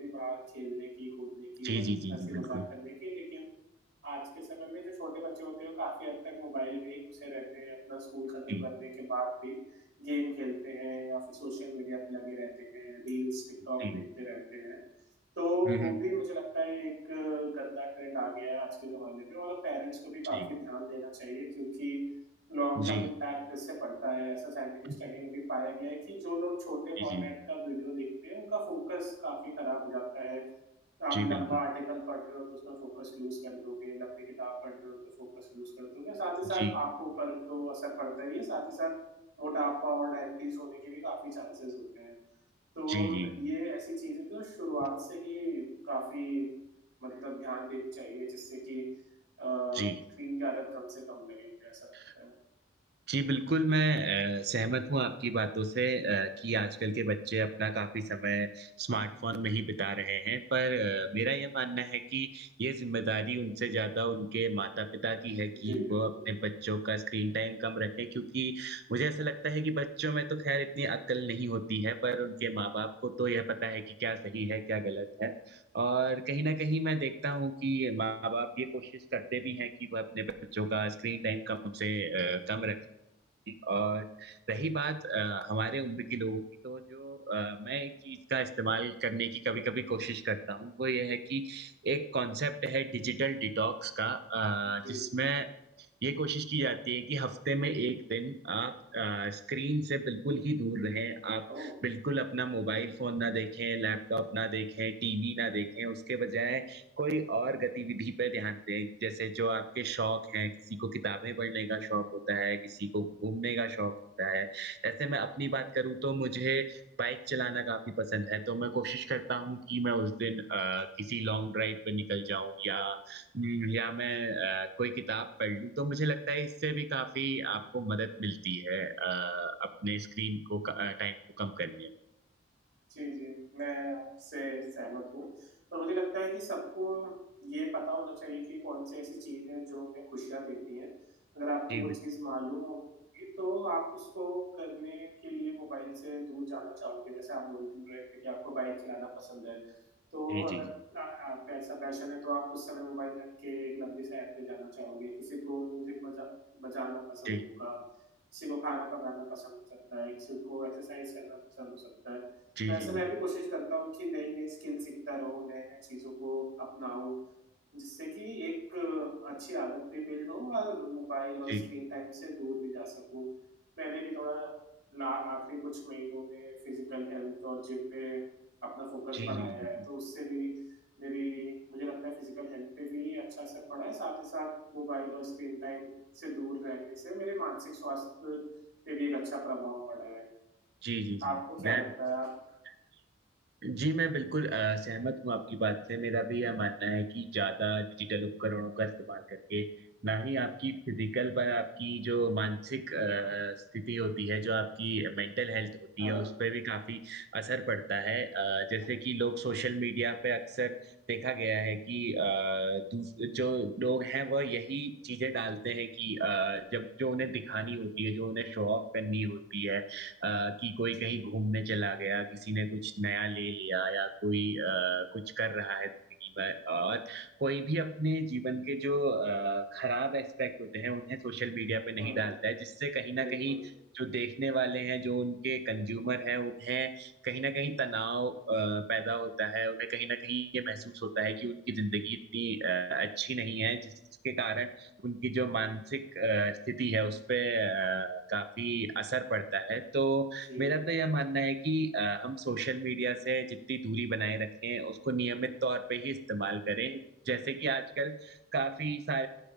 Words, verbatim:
बाहर खेलने की, कूदने की जी, जी, जी, जी, हँसी-मज़ाक बिल्कुल। करने की, लेकिन आज के समय में जो छोटे बच्चे होते हैं, वो काफ़ी हद तक मोबाइल में ही घुसे रहते हैं, अपना स्कूल खत्म जी, करने के बाद भी गेम खेलते हैं या फिर सोशल मीडिया पे लगे रहते हैं, रील्स, टिकटॉक जी। देखते रहते हैं। तो हुँ, वो हुँ। भी मुझे लगता है एक गंदा ट्रेंड आ गया है आज के ज़माने में और पेरेंट्स को भी जी, काफ़ी ध्यान देना चाहिए क्योंकि लॉन्ग टर्म जी, इम्पैक्ट इससे पड़ता है। ऐसा साइंटिफिक स्टडी में भी पाया गया है कि जो लोग छोटे जी, जी, फॉर्मेट का वीडियो देखते हैं, उनका फ़ोकस काफ़ी खराब हो जाता है। आप जी, लंबा बिल्कुल। आर्टिकल पढ़ रहे हो तो उसमें फ़ोकस लूज़ कर दोगे, लंबी किताब पढ़ रहे हो तो फ़ोकस लूज़ कर दोगे। साथ ही साथ जी, आँखों पर तो असर पड़ता ही है, साथ ही साथ मोटापा और डायबिटीज़ होने के भी काफ़ी चांसेज़ होते हैं। जी, तो जी, ये ऐसी चीज़ें तो शुरुआत से ही काफ़ी मतलब ध्यान देनी चाहिए जिससे कि अ, जी। स्क्रीन की आदत कम से कम लगे, मुझे ऐसा लगता है। जी, बिल्कुल, मैं अ, सहमत हूँ आपकी बातों से अ, कि आजकल के बच्चे अपना काफ़ी समय स्मार्टफ़ोन में ही बिता रहे हैं। पर अ, मेरा ये मानना है कि ये ज़िम्मेदारी उनसे ज़्यादा उनके माता-पिता की है कि जी, वो अपने बच्चों का स्क्रीन टाइम कम रखें क्योंकि मुझे ऐसा लगता है कि बच्चों में तो ख़ैर इतनी अक्ल नहीं होती है, पर उनके माँ-बाप को तो यह पता है कि क्या सही है, क्या गलत है। और कहीं न कहीं मैं देखता हूँ कि माँ-बाप ये कोशिश करते भी हैं कि वह अपने बच्चों का स्क्रीन टाइम कम से अ, कम रखें। और रही बात अ, हमारे उम्र के लोगों की तो जो अ, मैं एक चीज़ का इस्तेमाल करने की कभी-कभी कोशिश करता हूँ, वो ये है कि एक कॉन्सेप्ट है डिजिटल डिटॉक्स का अ, जी, जिसमें ये कोशिश की जाती है कि हफ्ते में एक दिन आप अ, स्क्रीन से बिल्कुल ही दूर रहें। आप ओह! बिल्कुल अपना मोबाइल फ़ोन ना देखें, लैपटॉप ना देखें, टीवी ना देखें, उसके बजाय कोई और गतिविधि पे ध्यान दें। जैसे जो आपके शौक हैं, किसी को किताबें पढ़ने का शौक होता है, किसी को घूमने का शौक होता है। ऐसे मैं अपनी बात करूँ तो मुझे बाइक चलाना काफ़ी पसंद है, तो मैं कोशिश करता हूँ कि मैं उस दिन अ, किसी लॉन्ग ड्राइव पे निकल जाऊँ या उम, या मैं अ, कोई किताब पढ़ लूँ। तो मुझे लगता है इससे भी काफ़ी आपको मदद मिलती है अ, अपने स्क्रीन को क अ, टाइम को कम करने में। जी, जी, मैं आपसे सहमत हूँ और मुझे लगता है कि सबको ये पता होना चाहिए कि कौन-सी ऐसी चीज़ है जो उन्हें खुशियाँ देती हैं। अगर आपको जी, वो बिल्कुल। चीज़ मालूम होगी तो आप उसको करने के लिए मोबाइल से दूर जाना चाहोगे। जैसे आप बोल रहे थे कि आपको बाइक चलाना पसंद है, तो जी, जी। अगर अ, आपका ऐसा पैशन है तो आप उस समय मोबाइल रख के एक लंबी सैर पे जाना चाहोगे। किसी को म्यूज़िक बजा बजाना पसंद जी, होगा, किसी को खाना पकाना पसंद हो सकता है, किसी को एक्सरसाइज़ करना पसंद हो सकता है। जी, तो जी, ऐसे मैं जी। भी कोशिश करता हूँ कि नई-नई स्किल सीखता रहूँ, नए-नए चीज़ों को अपनाऊँ, जिससे कि एक अच्छी आदत भी बिल्ड हो और मोबाइल और जी, स्क्रीन टाइम से दूर भी जा सकूँ। मैंने भी थोड़ा ला आखिरी कुछ महीनों में फिज़िकल हेल्थ और जिम पे अपना फ़ोकस जी, जी, बढ़ाया जी, है, जी। तो उससे भी मेरी मुझे लगता है फिज़िकल हेल्थ पे भी अच्छा असर पड़ा है, साथ ही साथ मोबाइल और स्क्रीन टाइम से दूर रहने से मेरे मानसिक स्वास्थ्य पे भी एक अच्छा प्रभाव पड़ा है। जी, जी, जी। आपको क्या मैं लगता है? आप जी, मैं बिल्कुल अ, सहमत हूँ आपकी बात से। मेरा भी यह मानना है कि ज़्यादा डिजिटल उपकरणों का इस्तेमाल करके ना ही आपकी फ़िज़िकल पर आपकी जो मानसिक अ, स्थिति होती है, जो आपकी मेंटल हेल्थ होती है, हाँ, उस पे भी काफ़ी असर पड़ता है। अ, जैसे कि लोग सोशल मीडिया पे अक्सर देखा गया है कि अ, दूस जो लोग हैं, वह यही चीज़ें डालते हैं कि अ, जब जो उन्हें दिखानी होती है, जो उन्हें शो ऑफ करनी होती है, अ, कि कोई कहीं घूमने चला गया, किसी ने कुछ नया ले लिया या कोई अ, कुछ कर रहा है ज़िंदगी में और कोई भी अपने जीवन के जो अ, खराब एस्पेक्ट होते हैं, उन्हें सोशल मीडिया पे नहीं हाँ, डालता है, जिससे कहीं न कहीं बिल्कुल। जो देखने वाले हैं, जो उनके कंज़्यूमर हैं, उन्हें कहीं न कहीं तनाव अ, पैदा होता है। उन्हें कहीं न कहीं ये महसूस होता है कि उनकी ज़िंदगी इतनी अ, अच्छी नहीं है, जिसके कारण उनकी जो मानसिक अ, स्थिति है उस पे अ, काफ़ी असर पड़ता है। तो जी, मेरा तो यह मानना है कि अ, हम सोशल मीडिया से जितनी दूरी बनाए रखें, उसको नियमित तौर पे ही इस्तेमाल करें। जैसे कि आजकल काफ़ी सारे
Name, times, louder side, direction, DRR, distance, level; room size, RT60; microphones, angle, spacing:
voice 1, 0.0-3.4 4.0-9.6 10.0-14.8 15.3-22.0 22.5-30.5 31.0-34.1 34.4-38.9 39.4-42.1 42.7-46.5 47.0-48.9 49.4-49.8 50.2-51.8 52.1-52.3 65.7-66.2 94.8-95.2 101.5-101.7 132.9-135.3 135.7-137.1 137.4-140.9 141.3-142.8 143.1-149.6 150.1-157.8 158.3-159.6 159.9-161.8 162.0-162.2 162.7-167.1 167.7-173.3 173.8-174.5 174.9-178.2 178.6-180.5 181.0-185.9 186.1-188.4 188.8-190.2 191.2-192.3 206.0-206.3 221.0-221.1 232.0-232.4 233.1-233.6 250.5-250.7, right 1 dB, 80° right, -3 dB, 3.5 m, -37 dB
voice 2, 1.6-2.7 8.5-8.7 13.8-14.0 15.7-15.9 20.3-20.5 22.8-23.1 27.0-27.3 31.1-31.4 36.5-36.8 42.9-43.4 49.7-50.0 51.9-52.1 53.1-82.8 83.5-95.5 96.0-131.9 141.7-142.0 150.3-150.7 157.3-157.4 162.6-163.0 171.5-171.7 179.1-179.6 190.8-191.2 191.6-191.8 193.6-199.7 200.0-210.8 211.1-225.9 226.2-233.6 233.9-243.9 244.2-257.0 257.3-259.3, right 3 dB, 60° right, 11 dB, 0.8 m, -33 dB
15.5 x 5.1 x 5.4 m, 0.86 s
head